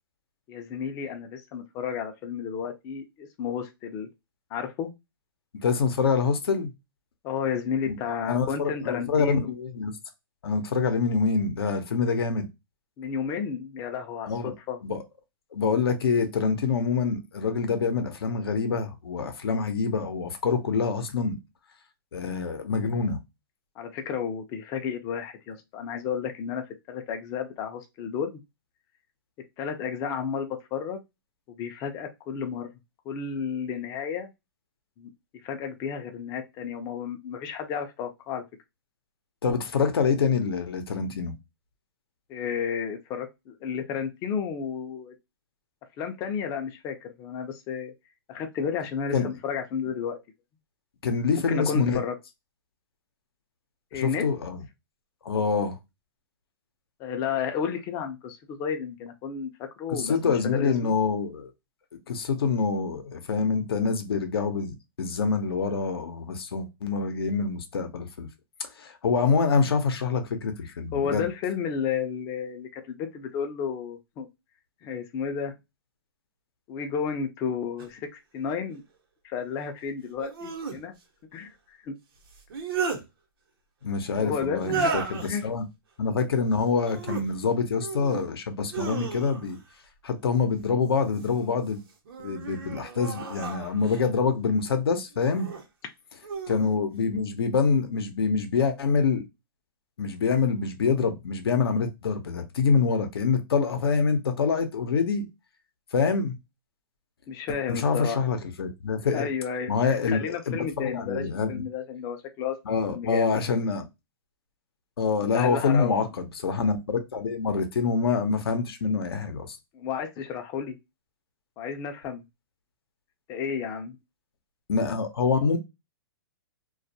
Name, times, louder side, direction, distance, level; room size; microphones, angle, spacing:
voice 1, 0.5-4.1 4.5-4.9 7.2-9.5 13.0-14.8 23.8-28.4 29.6-31.0 31.5-32.7 33.1-34.3 35.0-35.1 35.4-38.4 42.3-45.2 46.0-47.9 48.3-50.2 51.5-52.2 53.9-54.3 57.0-59.5 59.8-61.0 70.9-74.3 74.8-75.5 76.7-78.1 78.3-78.8 79.2-81.0 81.3-81.5 81.8-82.0 84.2-84.9 85.2-85.5 107.3-108.2 109.1-113.4 115.3-115.9 119.7-120.8 121.6-122.2 123.3-124.0, left 7 dB, 25° left, 0.4 m, -32 dB
voice 2, 5.5-6.7 7.9-9.9 10.4-12.5 14.2-14.5 14.8-15.0 15.5-21.4 22.1-23.2 39.4-41.3 49.1-49.2 51.0-52.0 53.9-54.6 55.2-55.8 59.9-61.5 62.1-68.3 68.6-71.3 83.8-85.6 86.0-89.6 90.0-91.8 92.2-95.5 96.5-99.2 100.0-105.3 105.9-106.3 107.7-109.3 109.7-111.6 112.7-113.9 115.0-119.6 124.7-125.6, left 5 dB, 90° left, 0.6 m, -26 dB
sound 1, 77.8-77.9 80.2-80.8 82.3-83.0 84.6-85.3 86.8-87.3 87.8-88.3 88.7-89.6 90.8-91.4 92.0-94.1 95.1-95.6 96.2-96.8, right 5 dB, 70° right, 0.8 m, -33 dB
2.3 x 2.1 x 2.6 m
hypercardioid pair, 145°, 12 cm